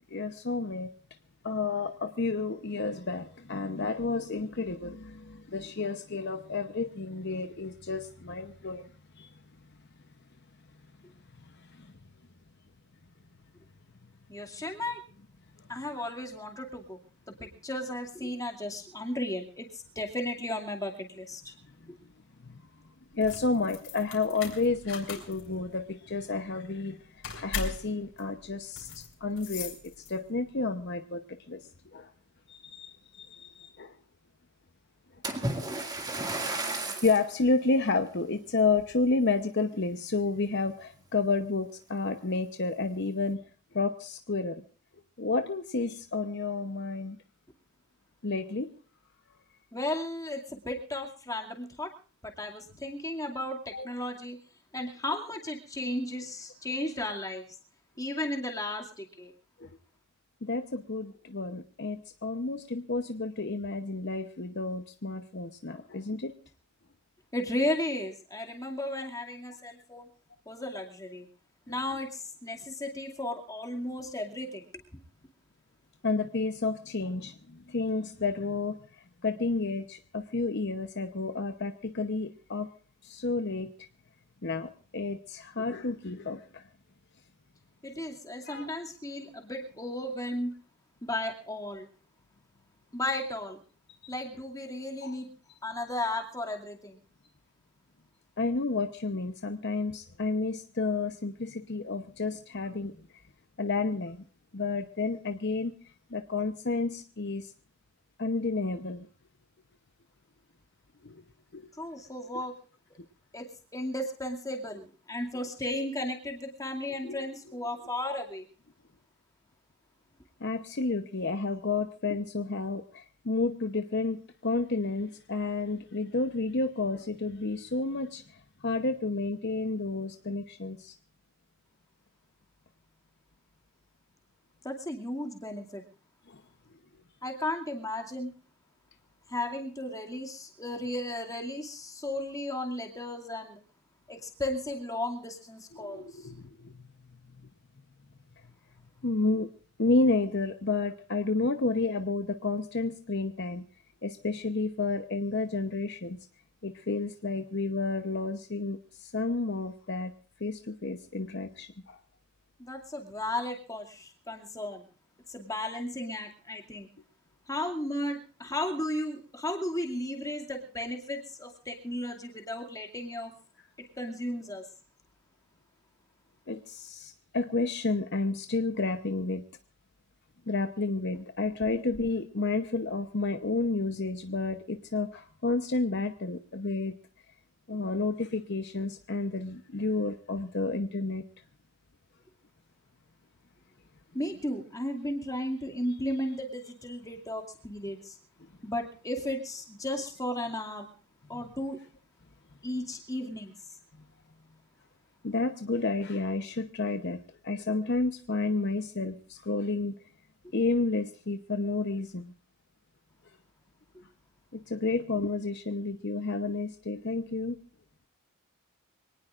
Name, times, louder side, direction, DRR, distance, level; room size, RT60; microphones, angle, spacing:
voice 1, 0.1-0.9 1.4-8.9 9.2-9.3 11.5-11.9 22.4-22.6 23.1-31.7 31.9-32.1 32.5-34.0 36.1-36.3 36.7-43.4 43.7-44.6 45.2-47.2 48.2-48.7 53.7-53.9 59.6-59.7 60.4-66.3 76.0-78.8 79.2-82.7 83.0-83.7 84.4-86.6 88.5-88.7 94.0-94.1 95.0-95.2 98.4-103.0 103.6-104.2 104.5-105.8 106.1-107.5 108.2-109.1 111.0-111.2 111.5-111.7 117.0-117.3 120.4-130.9 136.3-136.4 145.7-146.9 147.4-147.5 149.0-149.5 149.8-153.6 154.0-156.2 156.6-160.1 160.4-162.0 176.5-179.4 180.5-186.9 187.7-191.2 201.3-201.4 205.2-209.9 210.5-212.3 214.5-217.6, left 3 dB, 50° left, 7 dB, 0.8 m, -31 dB
voice 2, 14.3-15.0 15.7-17.0 17.4-21.5 21.9-22.0 36.2-36.9 49.7-51.9 52.2-54.4 54.7-57.4 58.0-59.3 67.3-70.1 70.5-71.3 71.7-74.8 87.8-90.5 91.0-91.9 92.9-93.6 94.1-95.3 95.6-97.0 111.8-112.5 113.3-118.4 134.6-135.8 137.2-138.3 139.3-143.6 144.1-146.3 162.6-164.8 165.3-166.9 167.5-173.3 173.8-174.7 194.1-198.2 198.6-200.9 201.3-201.8 202.6-203.5 213.9-214.0, left 1 dB, 15° left, 1 dB, 2.3 m, -35 dB
Door Int. Op Cl w keys, 23.1-30.4, left 5 dB, 70° left, 4.7 m, -40 dB
Splash splatter, 35.2-37.3 37.9-38.2 38.8-38.9, right 2 dB, 20° right, 2.1 m, -33 dB
25.0 x 19.0 x 2.5 m, 0.39 s
head